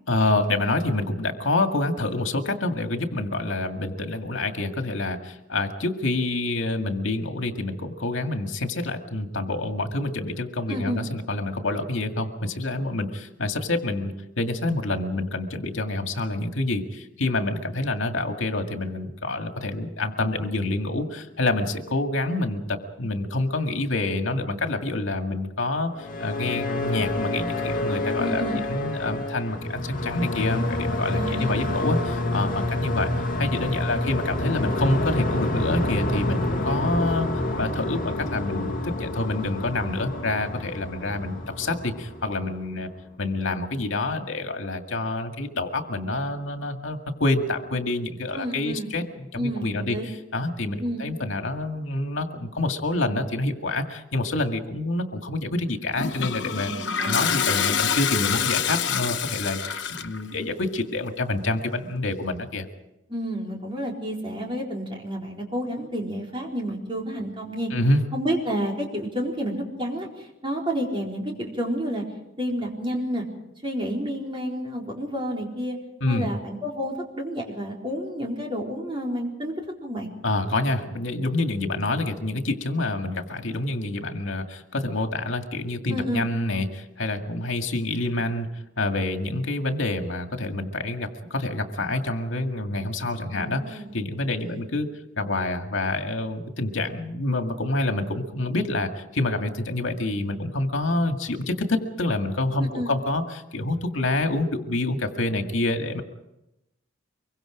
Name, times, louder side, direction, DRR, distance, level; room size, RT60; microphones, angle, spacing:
voice 1, 0.1-33.1 33.4-42.9 43.2-56.7 57.0-62.7 67.7-68.0 76.0-76.3 80.2-94.9 95.2-106.0, left 2 dB, 85° left, 5 dB, 2.1 m, -27 dB
voice 2, 10.7-11.0 28.2-28.6 31.1-31.9 48.3-48.9 49.4-50.1 50.8-51.0 56.5-57.5 63.1-67.7 68.1-72.0 72.4-73.2 73.6-75.8 76.1-79.5 79.8-80.1 85.9-86.3 93.3-93.9 94.3-94.6 102.6-102.9, equal, 25° right, -1 dB, 4.2 m, -30 dB
sound 1, 25.9-42.8, left 1 dB, 45° left, 2.2 m, -28 dB
Toilet flush, 55.9-60.2, left 7 dB, 65° left, 1.0 m, -26 dB
25.0 x 23.5 x 5.1 m, 0.90 s
head